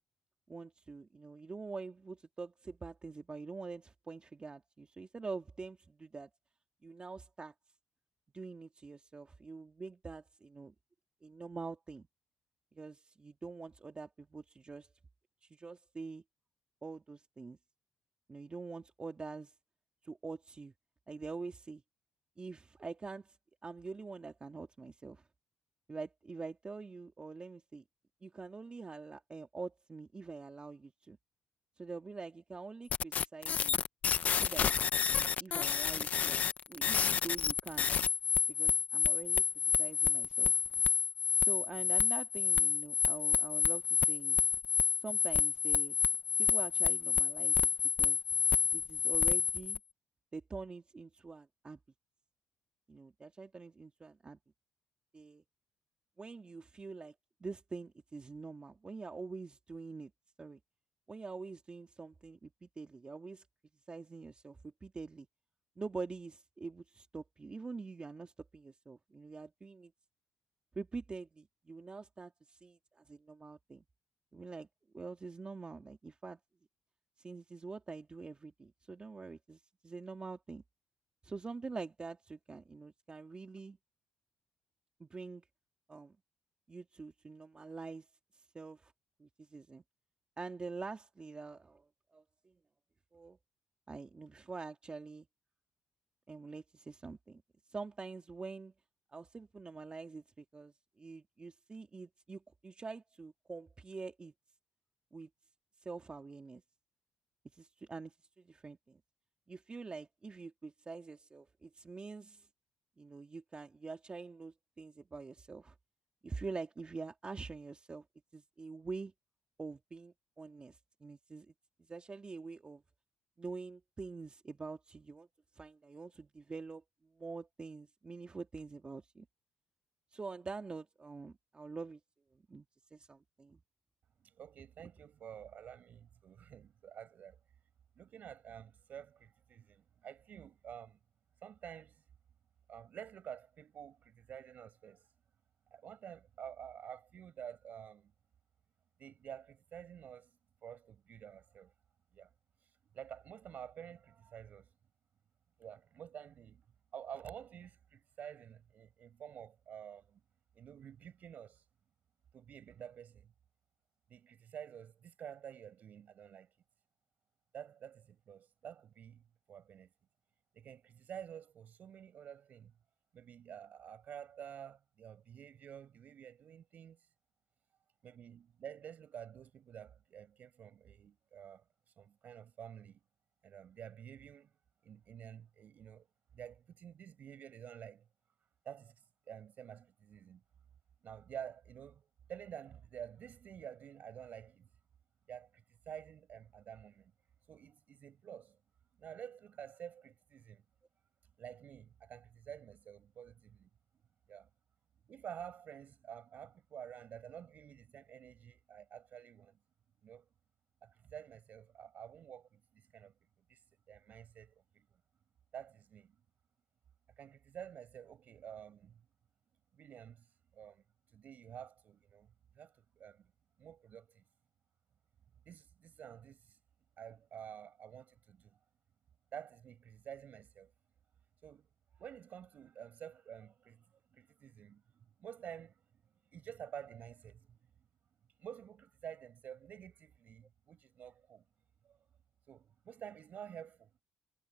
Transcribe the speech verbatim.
want to, you know, you don't want people to talk, say bad things about you. You don't want them to point figure at you. So instead of them to do that, you now start doing it to yourself. You make that, you know, a normal thing because you don't want other people to just to just say all those things. You know, you don't want others to hurt you. Like they always say, if I can't, I'm the only one that can hurt myself. If I if I tell you, or let me say, you can only allow, uh, hurt me if I allow you to. So they'll be like, you can only criticize me if I, if I allow you to, even though you can't, because I'm already criticizing myself. So, and another thing, you know, I would, I would love to say is sometimes they people actually normalize it because it is already, they turn it into an habit. You know, they actually turn it into an habit. They When you feel like this thing, it is normal. When you're always doing it, sorry, when you're always doing something repeatedly, you're always criticizing yourself repeatedly. Nobody is able to stop you. Even you, you are not stopping yourself. You know, you are doing it repeatedly. You will now start to see it as a normal thing. You'll be like, well, it is normal. Like, in fact, since it is what I do every day, so don't worry, it is, it is a normal thing. So something like that, you can, you know, it can really bring um you to to normalize self criticism. And then lastly, that I'll, I'll say now, before I, you know, before I actually am late to say something. Sometimes when I'll see people normalize it because you you see it, you you try to compare it with self awareness. It is two, and it is two different things. You feel like if you criticize yourself, it means, you know, you can you actually know things about yourself. You feel like if you are harsh on yourself, it is a way of being honest. And it is it's, it's actually a way of knowing things about you. You want to find that you want to develop more things, meaningful things about you. So on that note, um, I would love you to to say something. Okay, thank you for allowing me to to ask that. Looking at um self-criticism, I feel um sometimes um let's look at people criticizing us first. Uh, One time I, I, I feel that um they, they are criticizing us for us to build ourselves. Yeah, like uh, most time our parents criticize us. Yeah, most time they I, I, I want to use criticize in, in, in form of um you know rebuking us to be a better person. They criticize us. This character you are doing, I don't like it. That that is a plus. That could be for our benefit. They can criticize us for so many other things. Maybe uh, our character, our behavior, the way we are doing things. Maybe let, let's look at those people that uh, came from a uh, some kind of family, and um, they are behaving in in an a, you know they are putting this behavior they don't like. That is um, same as criticism. Now they are, you know, telling them that this thing you are doing, I don't like it. They are criticizing um, at that moment. So it is a plus. Now let's look at self-criticism. Like me, I can criticize myself positively. Yeah. If I have friends, um, I have people around that are not giving me the same energy I actually want, you know, I criticize myself. I, I won't work with this kind of people, this uh, mindset of people. That is me. I can criticize myself. Okay, um, Williams, um, today you have to, you know, you have to um, be more productive. This, this, and this, I, uh, I want you to do. That is me criticizing myself. So when it comes to um, self um, crit- criticism, most time it's just about the mindset. Most people criticize themselves negatively, which is not cool. So most time it's not helpful.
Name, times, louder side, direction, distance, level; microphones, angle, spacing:
voice 1, 0.5-6.3 6.8-7.5 8.3-10.7 11.2-12.1 12.7-14.9 15.4-16.2 16.8-17.6 18.3-19.5 20.0-20.7 21.1-21.8 22.4-23.4 23.6-25.3 25.9-27.8 28.2-31.2 31.8-33.8 34.4-34.7 35.1-37.9 38.5-39.5 39.8-40.6 41.4-44.4 45.0-46.0 46.4-47.7 48.0-48.2 48.7-49.8 50.3-51.8 52.9-54.4 55.1-55.4 56.2-57.1 57.4-60.1 60.4-60.6 61.1-63.4 63.9-65.3 65.8-69.9 70.7-73.8 74.3-74.7 74.9-76.4 77.2-80.6 81.2-83.8 85.0-85.4 85.9-86.2 86.7-88.1 88.3-88.9 89.2-89.8 90.4-91.9 92.1-92.5 93.1-93.4 93.9-95.3 96.3-97.4 97.7-98.7 99.1-104.3 105.1-105.3 105.8-106.6 107.5-109.0 109.5-112.5 113.0-115.7 116.2-118.0 118.3-119.1 119.6-121.5 121.9-122.8 123.4-125.3 125.5-129.3 130.1-132.0 132.3-132.7 132.9-133.6, right 4 dB, 35° right, 2.4 m, -45 dB
sound 1, 32.9-49.8, left 7 dB, 55° left, 1.3 m, -29 dB
voice 2, 134.2-137.4 138.0-141.0 141.4-142.0 142.7-145.1 145.7-148.1 149.0-151.7 152.1-152.3 152.6-154.7 155.6-156.7 156.9-160.2 160.5-161.6 162.3-163.3 164.1-166.5 167.5-169.9 170.5-172.7 173.1-177.0 178.0-181.6 182.0-183.0 183.4-184.5 184.8-186.1 186.3-188.1 188.6-190.4 191.0-194.7 195.3-197.1 197.5-198.6 198.9-200.6 201.4-203.7 204.3-204.5 205.1-209.6 210.0-210.3 210.8-213.2 213.5-213.6 213.9-215.0 215.5-216.2 217.2-219.1 219.7-220.3 220.5-223.3 223.6-224.2 225.5-226.6 227.0-228.6 229.3-230.7 231.4-231.7 231.9-237.7 238.4-241.5 241.8-242.1 242.5-243.9, right 9 dB, 60° right, 7.1 m, -50 dB
supercardioid pair, 60°, 3 cm